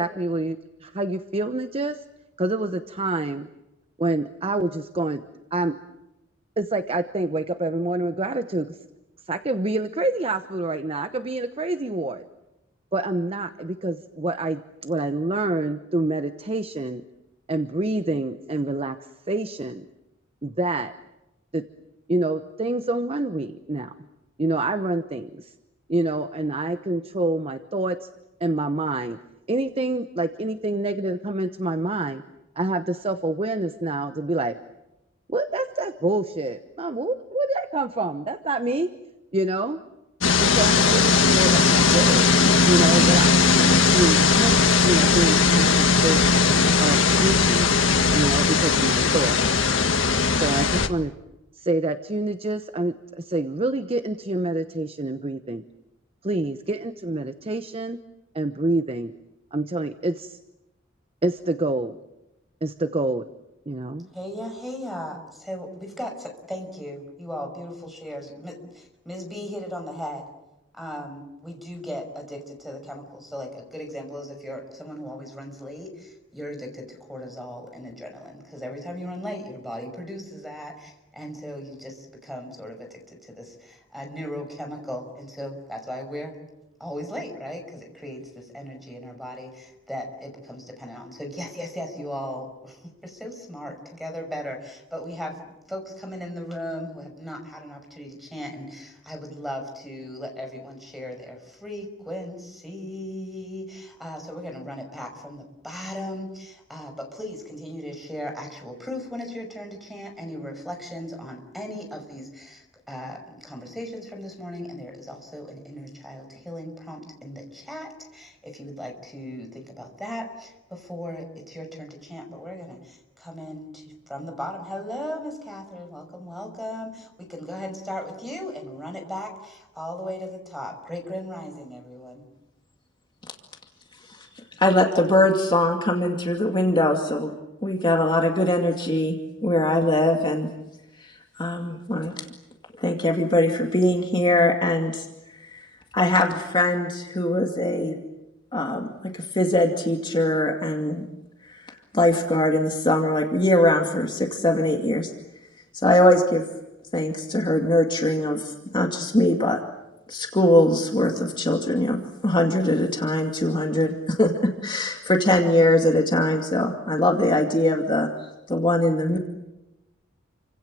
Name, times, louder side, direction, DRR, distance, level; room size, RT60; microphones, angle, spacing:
voice 1, 0.0-2.0 2.4-3.5 4.0-5.2 5.5-5.8 6.6-8.8 9.3-12.2 12.9-17.0 17.5-19.0 19.3-19.9 20.4-20.9 21.5-21.6 22.1-23.9 24.4-25.5 25.9-28.1 28.4-29.2 29.5-32.2 32.6-34.6 35.3-38.9 39.3-39.8 40.4-42.3 42.6-46.2 46.8-47.7 48.1-49.6 50.3-51.1 51.5-55.6 56.2-58.0 58.3-59.1 59.5-60.4 61.2-62.0 62.6-63.2 63.7-64.1, right 2 dB, 30° right, 10 dB, 0.9 m, -27 dB
sound 1, 40.2-50.9, left 4 dB, 85° left, 1.8 m, -18 dB
voice 2, 64.1-70.3 70.7-86.3 86.8-132.2, equal, ahead, 4 dB, 5.8 m, -37 dB
voice 3, 134.6-137.3 137.6-139.2 139.4-140.5 141.0-142.2 142.8-145.1 145.4-145.7 145.9-148.0 148.5-151.0 151.5-155.1 155.8-156.5 156.9-159.6 160.1-168.1 168.5-169.2, left 1 dB, 25° left, 2 dB, 2.4 m, -22 dB
29.5 x 25.5 x 7.7 m, 0.97 s
head